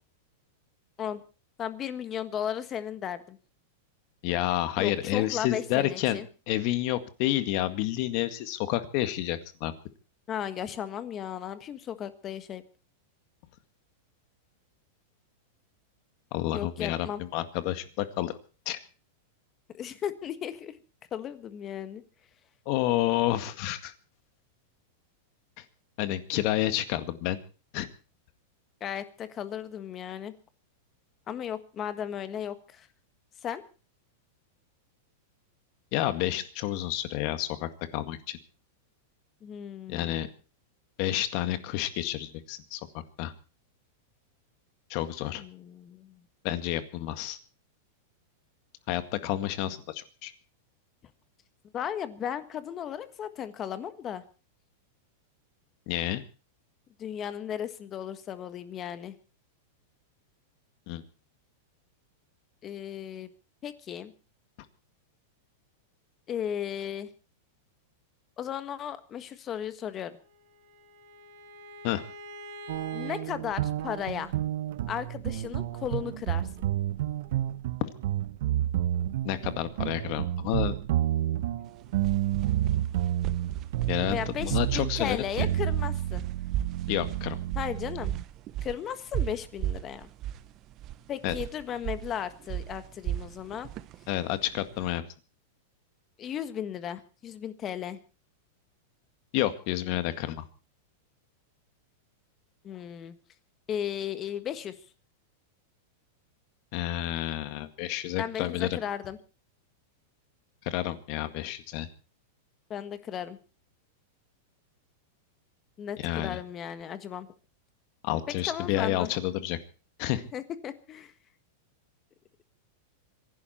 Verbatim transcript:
On. Ben bir milyon doları senin derdim. Ya hayır, Yok çok la beş evsiz sene derken için. evin yok değil ya. Bildiğin evsiz, sokakta yaşayacaksın artık. Ha yaşamam ya. Ne yapayım sokakta yaşayıp. Allah'ım Yok ya Rabbim, yapmam. arkadaşımla kalır. Niye kalırdım yani? Of. Hani kiraya çıkardım ben. Gayet de kalırdım yani. Ama yok madem öyle yok. Sen? Ya beş çok uzun süre ya sokakta kalmak için. Hmm. Yani beş tane kış geçireceksin sokakta. Çok zor. Hmm. Bence yapılmaz. Hayatta kalma şansı da çok düşük. Var ya ben kadın olarak zaten kalamam da. Niye? Dünyanın neresinde olursam olayım yani. Hı. Ee, peki. Ee, o zaman o meşhur soruyu soruyorum. Heh. Ne kadar paraya arkadaşının kolunu kırarsın? Ne kadar paraya kırarım? Ama genelde Veya buna çok beş bin söyledim T L'ye ki. kırmazsın. Yok, kırım. Hayır canım. Kırmazsın beş bin liraya. Peki Evet. dur ben meblağ artır, arttırayım o zaman. Evet, açık arttırma yaptım. yüz bin lira. yüz bin T L. Yok, yüz bine de kırma. Hmm. Ee, beş yüz. Ee, beş yüze Ben beş yüze kırabilirim. kırardım. Kırarım ya beş yüze. Ben de kırarım. Net Yani kırarım yani. Acımam. altı Peki üstü tamam bir ay ben de. alçada duracak.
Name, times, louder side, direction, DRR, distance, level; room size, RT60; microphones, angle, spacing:
voice 1, 1.6-3.4 4.8-6.3 10.3-12.6 16.5-17.2 19.8-20.8 21.1-22.0 28.8-30.3 31.3-32.9 33.4-33.6 39.4-40.2 45.4-46.2 51.7-54.2 57.0-59.1 62.6-63.3 63.6-64.1 66.3-67.1 68.4-70.2 72.9-74.3 74.9-76.4 84.1-86.2 87.5-88.1 88.6-90.1 91.1-93.7 96.2-98.0 102.6-103.2 103.7-104.8 108.2-109.2 112.7-113.4 115.8-117.3 118.3-119.1 120.3-121.1, left 9 dB, 25° left, 12 dB, 1.5 m, -35 dB
voice 2, 4.2-9.7 16.3-18.3 18.7-18.8 22.7-23.9 25.6-25.7 26.0-27.4 27.7-27.9 35.9-38.4 39.9-40.3 41.0-43.3 44.9-45.4 46.4-47.4 48.9-50.3 55.9-56.2 60.9-61.0 71.8-72.0 79.2-80.8 83.9-85.5 86.9-87.4 91.2-91.4 94.1-95.0 99.3-100.5 106.7-108.8 110.6-111.9 116.0-116.4 118.0-119.6 120.0-120.2, left 14 dB, 45° left, 11 dB, 1.9 m, -30 dB
Bowed string instrument, 70.1-73.2, equal, 45° right, 3.9 m, -46 dB
sound 1, 72.7-88.2, right 13 dB, 60° right, 1.1 m, -30 dB
sound 2, 81.7-94.9, right 13 dB, 30° right, 0.8 m, -36 dB
25.5 x 12.0 x 4.4 m, 0.35 s
supercardioid pair, 160°, 0 cm